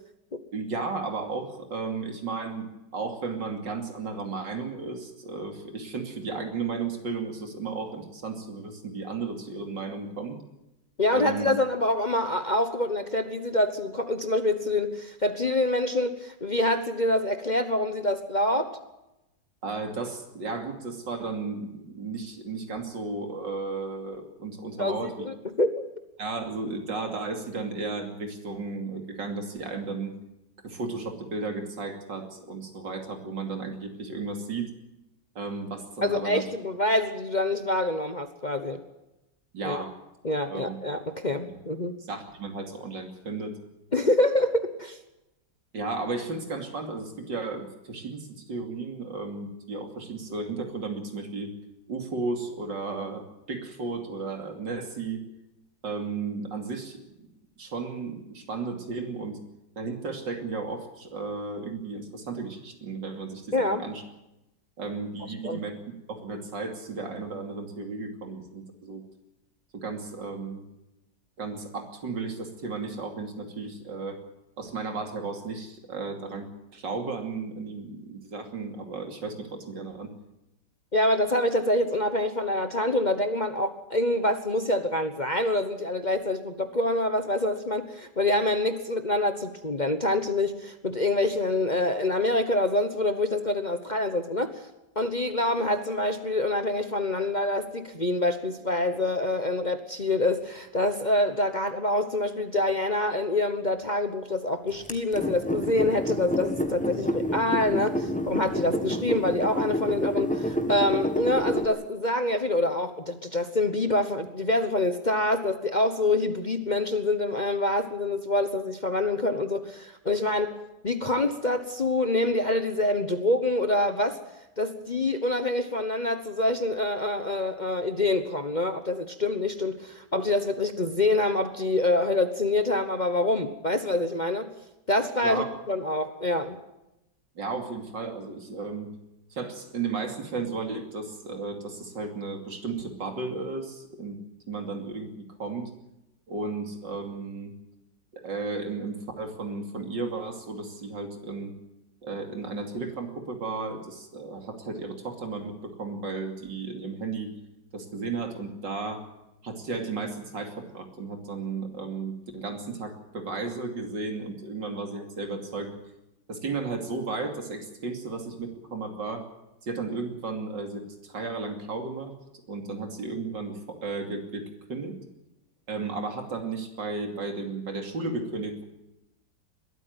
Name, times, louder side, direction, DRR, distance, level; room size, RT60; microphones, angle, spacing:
voice 1, 0.5-10.4 11.1-11.5 19.6-25.3 26.2-30.2 30.6-34.7 35.4-36.4 39.5-39.9 40.5-40.8 41.5-41.6 42.0-43.6 45.7-51.5 51.9-55.2 55.8-57.3 57.6-59.4 59.8-64.0 64.8-65.8 66.1-69.0 69.7-70.7 71.4-74.2 74.6-80.1 135.2-135.5 137.4-138.9 139.3-144.2 144.5-145.1 145.4-145.7 146.3-147.5 148.1-151.6 152.0-157.3 157.7-159.0 159.4-165.8 166.3-169.3 169.6-172.1 172.5-175.0 175.7-178.6, right 4 dB, 80° right, 4 dB, 3.4 m, -34 dB
voice 2, 11.0-18.8 24.8-25.8 36.0-38.8 39.6-39.8 40.2-42.0 43.9-45.0 63.5-63.8 65.4-65.6 80.9-94.7 94.9-120.5 120.8-124.2 124.6-134.5 134.9-136.6, left 1 dB, 30° left, 8 dB, 1.0 m, -26 dB
puodel daug, 104.9-111.7, equal, 5° left, 1.4 m, -29 dB
21.5 x 13.5 x 9.4 m, 0.92 s
omnidirectional pair, 1.9 m